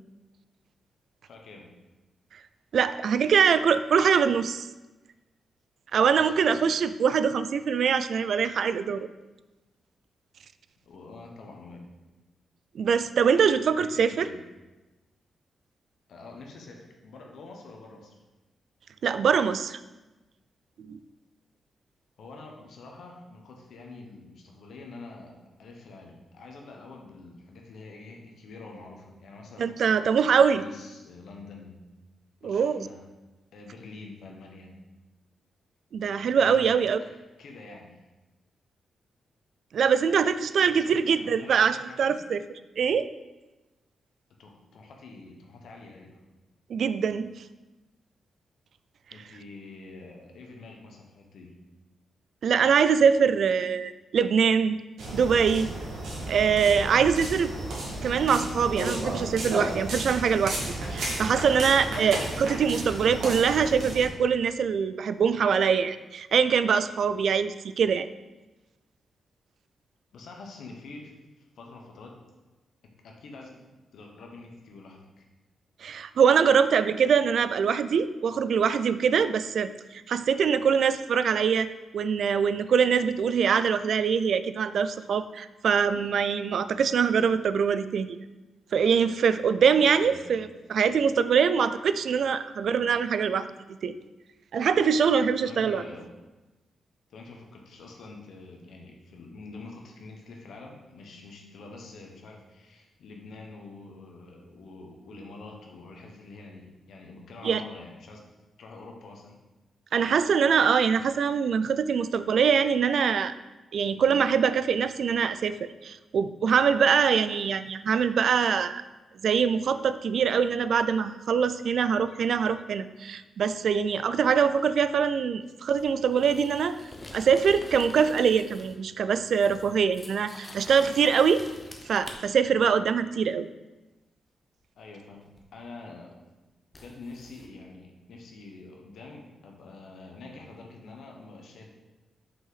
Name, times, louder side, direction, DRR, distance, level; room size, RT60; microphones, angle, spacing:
voice 1, 1.3-1.7 6.1-6.6 10.8-11.9 13.8-14.4 16.1-18.1 22.2-30.2 30.5-31.8 32.4-33.0 33.5-34.7 36.4-37.9 40.6-42.3 44.4-46.2 49.1-51.5 61.5-62.0 70.1-72.2 73.0-75.2 90.0-90.5 95.4-96.1 97.1-108.2 108.6-109.4 134.8-136.2 136.8-141.7, left 3 dB, 75° left, 1 dB, 1.2 m, -46 dB
voice 2, 2.7-4.7 5.9-9.1 12.8-14.3 19.0-19.8 20.8-21.0 29.6-30.6 32.4-32.9 35.9-37.0 39.7-42.4 42.8-43.1 46.7-47.3 52.4-54.8 55.1-55.7 56.3-57.5 58.0-60.6 60.9-68.1 75.8-88.2 88.7-93.5 93.8-93.9 94.5-95.8 107.4-107.6 109.9-113.3 113.7-118.8 119.2-126.8 127.1-131.4 131.9-133.5, right 6 dB, 65° right, 13 dB, 0.3 m, -23 dB
sound 1, 55.0-64.1, right 1 dB, 85° right, 1.9 m, -33 dB
sound 2, 125.8-128.8 129.1-132.2 135.4-135.5 136.7-137.5, left 1 dB, 20° left, 0.8 m, -46 dB
5.8 x 5.4 x 4.0 m, 1.1 s
wide cardioid pair, 135°, 0 cm